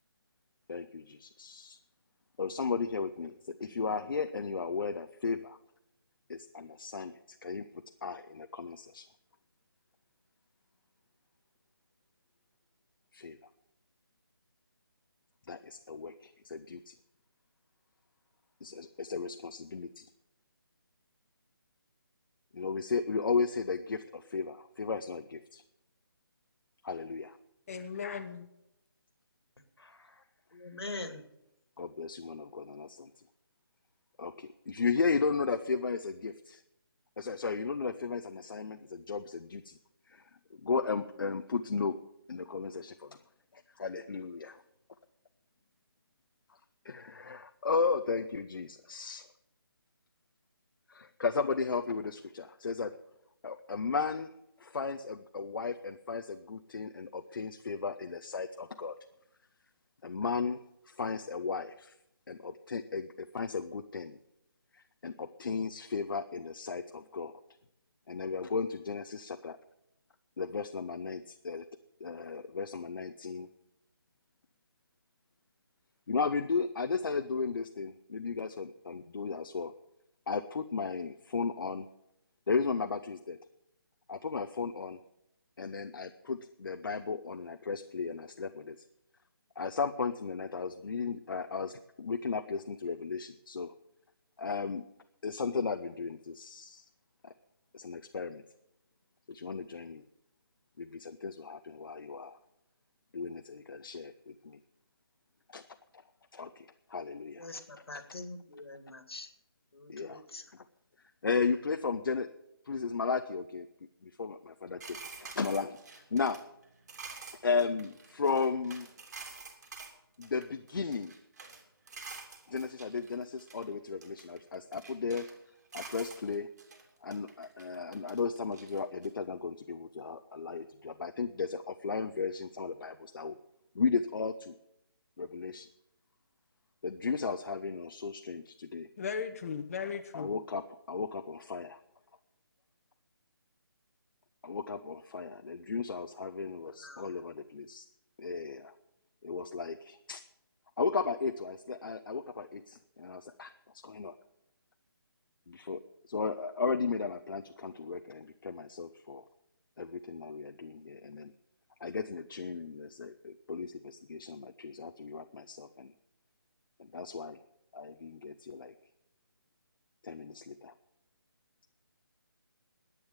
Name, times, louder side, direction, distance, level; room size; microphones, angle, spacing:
voice 1, 0.7-1.8 2.4-5.6 6.3-7.1 7.4-7.7 8.0-9.1 13.1-13.4 15.5-16.9 18.6-20.0 22.5-25.6 26.8-27.4 31.8-33.1 34.2-36.6 37.2-39.8 40.1-40.2 40.6-42.0 42.3-43.2 43.5-44.6 46.8-49.3 50.9-52.9 53.4-54.3 54.6-59.0 60.0-60.6 60.9-61.9 62.3-64.2 65.0-67.3 68.1-69.6 70.4-71.6 72.0-73.5 76.1-79.7 80.3-81.9 82.5-83.4 84.1-85.0 85.6-88.8 89.6-93.7 94.4-94.8 95.2-96.8 97.2-97.3 97.7-98.4 99.3-100.0 100.8-102.4 103.1-104.6 105.5-105.6 105.9-106.0 106.3-107.6 109.9-110.2 110.5-110.6 111.2-112.3 112.7-113.7 114.0-116.4 117.4-118.9 120.2-121.1 122.5-125.3 125.7-126.5 127.0-133.4 133.7-134.6 135.2-135.7 136.8-138.9 140.1-141.8 144.4-147.8 148.2-148.7 149.2-150.2 150.8-153.5 153.8-154.1 155.5-155.8 156.1-159.2 159.8-161.3 161.8-165.9 166.8-167.4 167.7-168.7 170.0-170.7, left 5 dB, 65° left, 0.8 m, -35 dB
voice 2, 27.7-28.5 139.0-140.3, left 6 dB, 40° left, 1.0 m, -37 dB
voice 3, 29.8-30.2 30.5-31.2 107.3-109.3 109.7-110.5 146.6-147.2, left 2 dB, 85° left, 2.3 m, -44 dB
sound 1, 114.8-119.9 120.2-121.6 121.9-123.7 124.0-125.4 125.7-126.8 127.1-129.1, right 4 dB, 45° right, 2.9 m, -48 dB
10.5 x 9.4 x 8.2 m
figure-of-eight pair, 160°, 13 cm